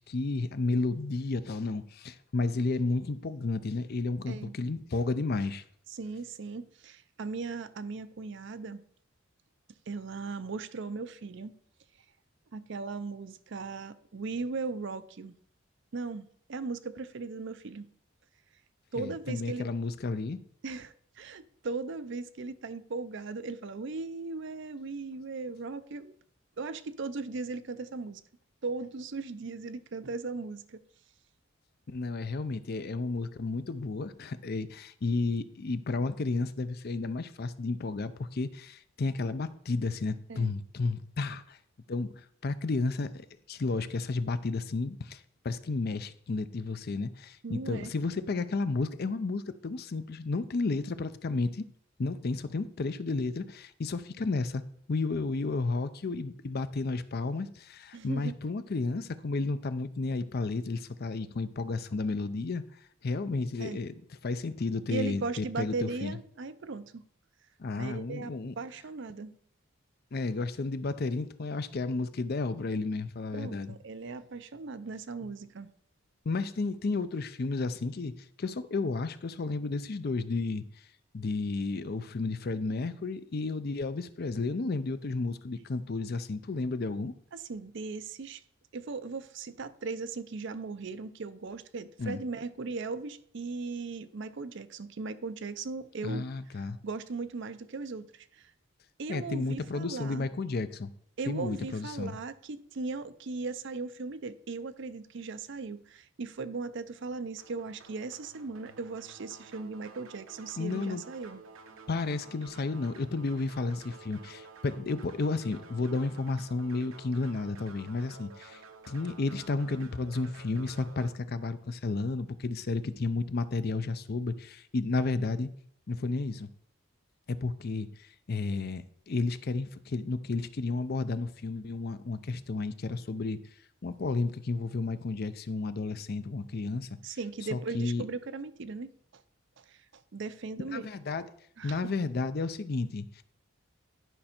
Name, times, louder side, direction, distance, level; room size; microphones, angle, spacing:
voice 1, 0.0-5.6 19.0-20.4 31.9-41.6 41.9-51.6 52.0-54.6 54.9-62.6 63.0-63.9 64.2-66.1 67.6-68.6 70.1-73.8 76.3-80.6 81.1-87.1 92.0-92.2 96.0-96.8 99.1-100.9 101.3-102.2 110.6-111.0 111.9-118.6 118.9-125.5 125.9-126.5 127.3-133.4 133.8-136.9 137.5-138.0 140.7-141.2 141.6-143.2, left 3 dB, 50° left, 0.5 m, -32 dB
voice 2, 5.9-8.8 9.9-11.5 12.5-15.3 15.9-17.9 18.9-19.7 20.6-26.1 26.6-28.2 28.6-30.8 40.3-40.5 47.4-47.9 57.9-58.3 63.6-63.8 64.9-67.0 67.8-69.3 73.3-75.7 87.3-88.4 88.7-96.2 96.5-98.5 99.0-100.3 101.2-111.4 137.0-139.2 139.6-140.9 141.6-141.8, right 4 dB, 60° right, 0.5 m, -38 dB
sound 1, 107.4-121.1, right 4 dB, 80° right, 1.1 m, -52 dB
11.0 x 5.4 x 4.3 m
head